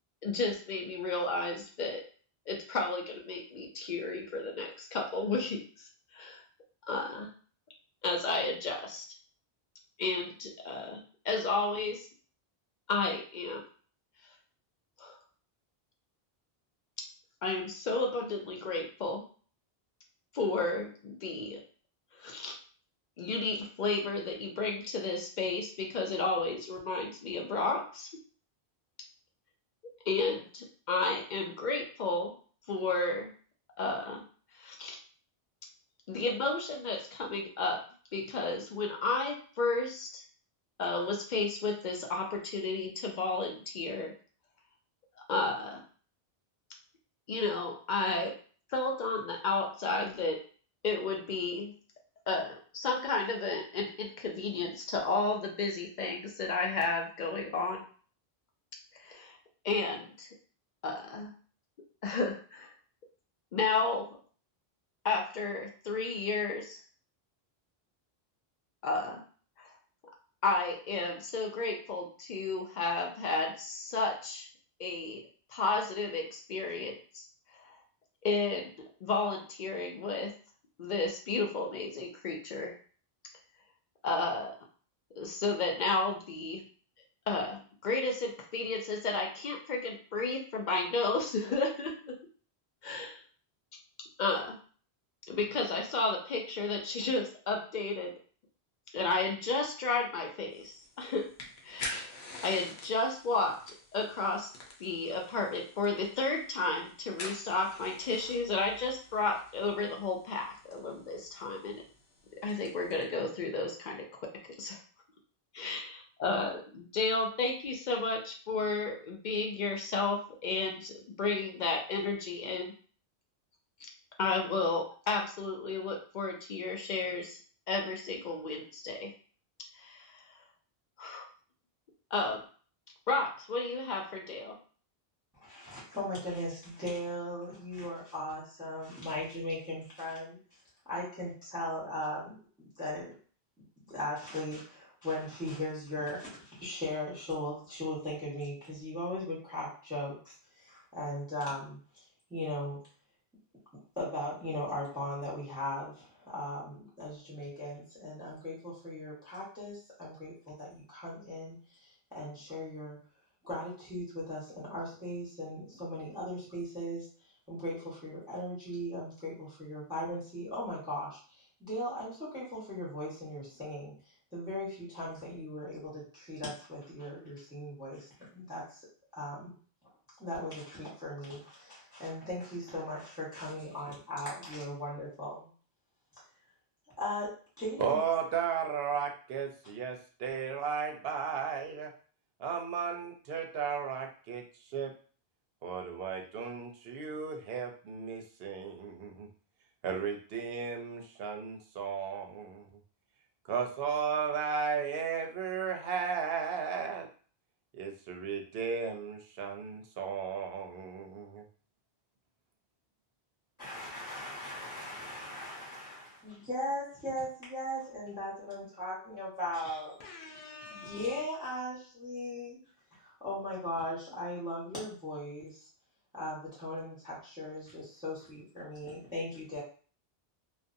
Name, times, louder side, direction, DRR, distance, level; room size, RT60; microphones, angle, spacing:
voice 1, 0.2-2.0 2.5-5.6 6.1-6.4 6.9-7.3 8.0-9.1 10.0-12.1 12.9-13.7 15.0-15.2 17.4-19.2 20.3-21.6 22.2-22.6 23.2-28.1 30.1-32.3 32.7-33.3 33.8-34.2 34.6-35.0 36.1-37.8 38.1-40.2 40.8-44.1 45.3-45.8 47.3-48.3 48.7-50.4 50.8-51.7 52.3-57.8 59.0-59.4 59.6-60.3 60.8-61.3 62.0-62.7 63.5-64.1 65.0-66.8 68.8-69.2 69.6-69.7 70.4-74.5 74.8-75.2 75.5-77.2 78.2-78.7 79.0-80.3 80.8-82.7 84.0-84.5 85.2-86.6 87.3-92.1 92.8-93.2 94.2-94.6 95.3-98.1 98.9-101.3 101.6-102.1 102.4-103.6 103.9-104.5 104.8-111.8 112.4-114.2 114.6-114.8 115.5-122.7 124.2-127.4 127.7-129.1 129.8-130.2 131.0-131.2 132.1-132.4 133.1-134.6 220.0-221.2, left 3 dB, 55° left, 1 dB, 0.6 m, -32 dB
sound 1, 100.6-113.0, left 2 dB, 80° left, 0.9 m, -47 dB
voice 2, 135.4-140.4 140.8-142.4 142.7-143.1 143.9-150.2 150.5-151.8 152.3-152.8 154.0-163.0 163.4-167.0 167.5-173.9 174.3-178.9 179.2-179.5 180.2-185.5 187.0-187.3 187.6-188.0 213.6-220.1 220.7-222.6 223.2-225.6 226.1-229.6, left 1 dB, 5° right, -8 dB, 1.0 m, -38 dB
voice 3, 187.8-191.9 192.4-194.4 194.7-194.9 195.6-199.3 199.8-202.8 203.5-207.1 207.7-211.4, right 6 dB, 70° right, 3 dB, 0.8 m, -34 dB
2.5 x 2.2 x 2.5 m, 0.41 s
omnidirectional pair, 1.1 m